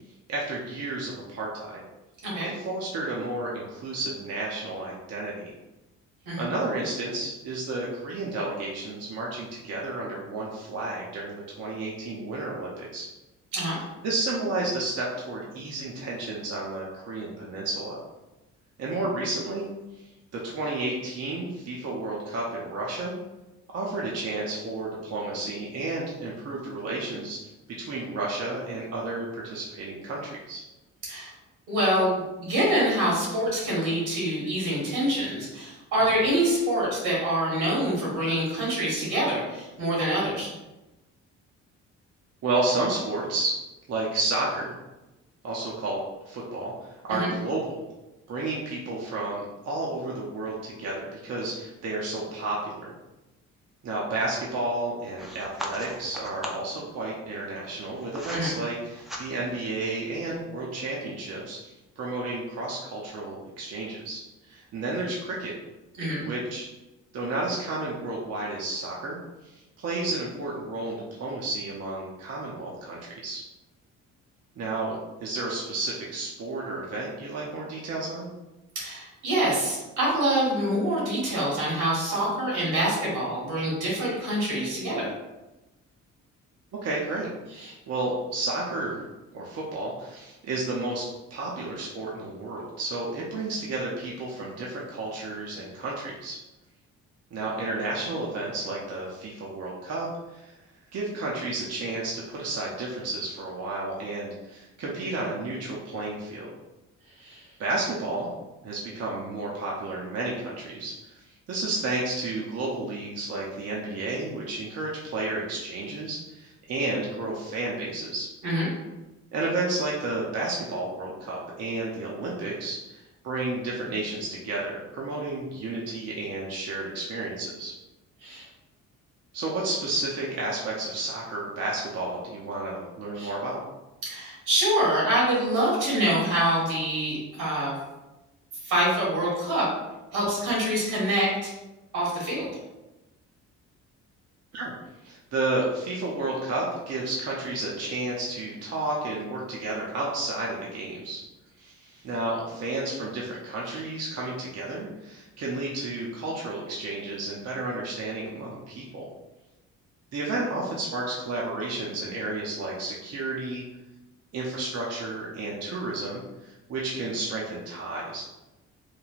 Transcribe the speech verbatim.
after years of apartheid. It Okay. fostered a more inclusive national identity. Hmm. Another instance is the Korean delegations marching together under one flag during the twenty eighteen Winter Olympics. Uh-huh. This symbolized a step toward easing tensions on the Korean Peninsula. And more recently, the twenty eighteen FIFA World Cup in Russia offered a chance for diplomacy and improved relations between Russia and other participating countries. Well, given how sports can lead to easing tensions, are there any sports that are known for bringing countries together more than others? Well, some sports, like soccer, also called football, are Hmm. global, bringing people from all over the world together because they are so popular. Now, basketball and athletics are also quite international, with events Hmm. like the N B A and World Championships promoting cross cultural exchanges. And then there's cricket, Hmm. which, though not as common worldwide as soccer, plays an important role in diplomacy among Commonwealth countries. Now, is there a specific sport or event you'd like more details on? Yes, I'd love more details on how soccer and basketball bring different countries together. Okay, great. Well, soccer or football is the most popular sport in the world, so it brings together people from different cultures and countries. Now, international events like the FIFA World Cup give countries a chance to put aside differences for a while and compete on a neutral playing field. Basketball has become more popular in many countries. This is thanks to global leagues like the N B A, which encourage player exchanges and grow fan bases. Hmm. And events like the Basketball World Cup and the Olympics bring different nations together, promoting unity and shared experiences. So, what specific aspects of soccer or basketball do you want to learn more about? Sure, I would love to know how the uh, FIFA World Cup helps countries connect off the field. Sure. The FIFA World Cup gives countries a chance to talk and work together outside of the games. Now, fans from different countries coming together can lead to cultural exchanges and better understanding among people. The event often sparks collaborations in areas like security, infrastructure, and tourism, which can strengthen ties.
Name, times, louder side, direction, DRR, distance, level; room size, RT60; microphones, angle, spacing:
voice 1, 0.3-1.8 2.6-5.5 6.4-13.1 14.0-18.0 18.8-19.7 20.3-23.2 23.7-27.5 27.8-30.6 42.4-43.5 43.9-44.8 45.4-46.0 46.3-47.8 48.3-52.9 53.8-65.5 66.2-66.7 67.1-73.4 74.6-78.3 86.8-87.3 87.9-89.0 89.3-91.0 91.3-96.4 97.3-100.6 100.9-106.5 107.6-108.3 108.6-111.2 111.5-118.3 119.3-127.7 129.3-133.6 144.5-144.7 145.0-151.2 151.6-159.1 160.1-163.6 164.3-168.2, right 2 dB, 55° right, -4 dB, 0.6 m, -31 dB
voice 2, 31.7-40.5 47.1-47.3 58.3-58.5 66.0-66.2 78.7-85.1 87.6-87.7 107.2-107.4 118.4-118.7 128.2-128.5 133.2-133.3 134.0-137.7 138.6-139.7 140.1-141.5 141.9-142.5 153.6-153.8, right 1 dB, 90° right, -5 dB, 1.4 m, -26 dB
sound 1, 55.2-56.8 57.6-58.6 58.9-59.6, equal, ahead, 0.4 m, -38 dB
3.1 x 2.2 x 2.4 m, 1.0 s
cardioid pair, 90°, 30 cm